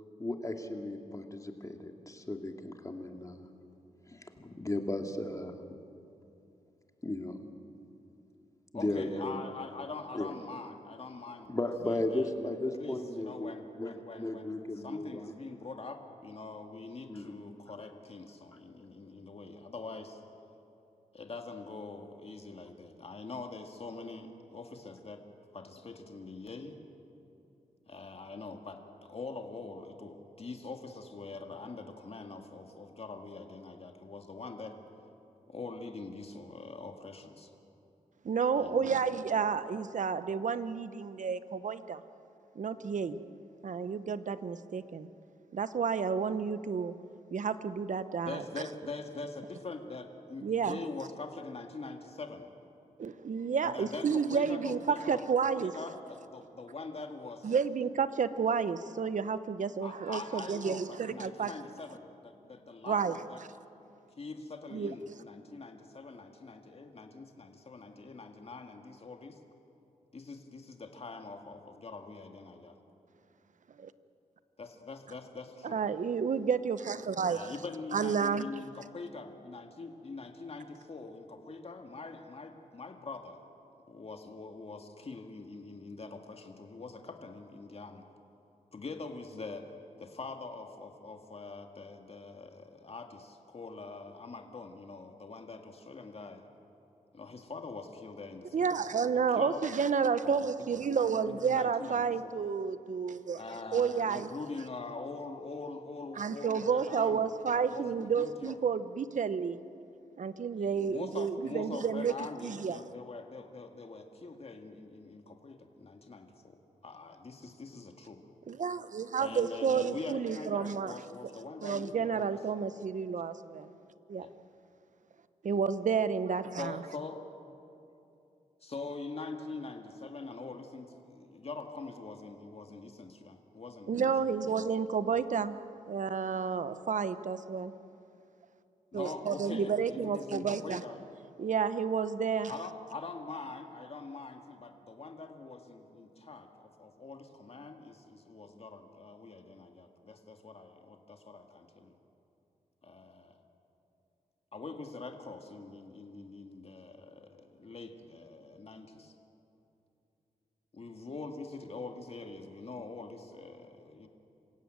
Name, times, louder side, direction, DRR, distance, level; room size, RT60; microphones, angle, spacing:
voice 1, 0.2-3.5 4.1-5.6 7.0-7.4 8.7-9.4 10.1-10.3 11.5-13.5 13.8-13.9 14.2-15.3 17.1-17.3, left 1 dB, 25° left, 4 dB, 2.5 m, -35 dB
voice 2, 8.7-11.5 11.8-12.3 12.8-14.5 14.8-20.2 21.1-25.2 25.5-26.8 27.9-34.8 35.5-37.5 38.5-38.9 48.2-52.5 53.6-55.2 55.6-57.5 59.8-63.4 63.8-63.9 64.2-69.4 70.1-72.8 74.6-75.8 77.3-83.5 83.9-88.0 88.7-89.7 90.0-96.4 97.1-98.7 99.3-99.7 100.2-102.1 103.4-108.5 110.5-118.2 119.2-122.4 124.2-124.3 126.6-127.2 128.6-134.7 135.0-135.2 138.9-141.0 142.5-152.0 152.8-153.4 154.5-159.1 160.7-164.1, left 3 dB, 45° left, 4 dB, 2.0 m, -44 dB
voice 3, 38.2-42.0 42.5-43.2 43.6-45.1 45.5-46.9 47.3-48.4 50.4-50.8 53.0-55.7 57.4-61.5 62.9-63.2 64.7-64.9 73.8-73.9 75.6-77.5 77.9-78.5 98.5-103.4 103.7-104.3 106.2-109.6 110.2-112.1 112.4-112.8 118.5-120.9 121.6-123.7 124.1-124.3 125.4-126.8 133.9-135.6 135.9-137.7 138.9-140.8 141.4-142.5, right 6 dB, 65° right, 13 dB, 1.0 m, -31 dB
27.0 x 16.5 x 9.1 m, 2.7 s
cardioid pair, 70°, 14 cm